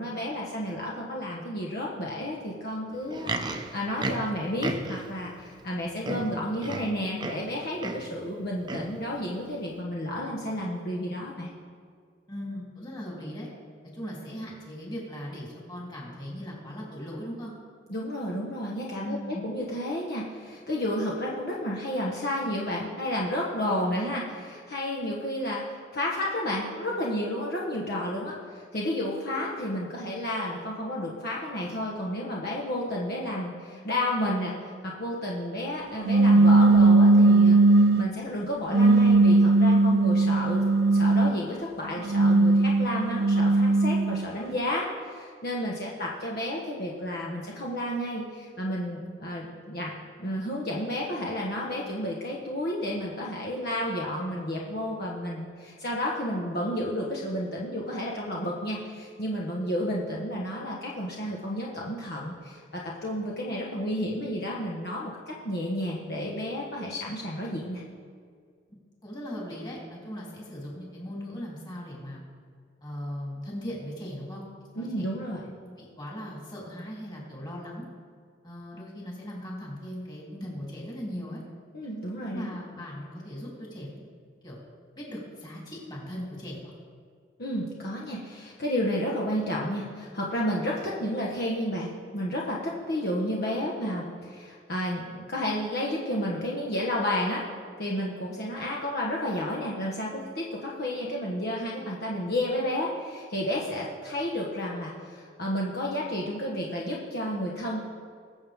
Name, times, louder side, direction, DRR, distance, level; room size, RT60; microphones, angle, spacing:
voice 1, 0.0-11.5 17.9-34.5 34.8-37.6 38.0-40.7 40.9-49.9 50.2-67.8 74.8-75.4 81.7-82.5 87.4-97.4 97.8-107.8, equal, 60° left, -3 dB, 1.4 m, -31 dB
Livestock farm animals working animals, 2.9-5.2 5.7-5.8 6.0-7.5 7.8-8.1 8.6-9.0 9.7-9.8, right 2 dB, 25° right, 0.7 m, -34 dB
voice 2, 12.3-13.5 13.9-17.5 19.0-19.5 68.7-72.2 72.8-74.4 74.7-75.1 75.6-77.8 78.4-81.4 82.3-84.1 84.4-84.6 85.0-86.7, equal, 25° left, -4 dB, 3.3 m, -38 dB
sound 1, 36.1-38.1 38.7-41.4 42.0-44.3, right 2 dB, 60° right, 0.5 m, -19 dB
21.5 x 7.5 x 3.7 m, 2.1 s
head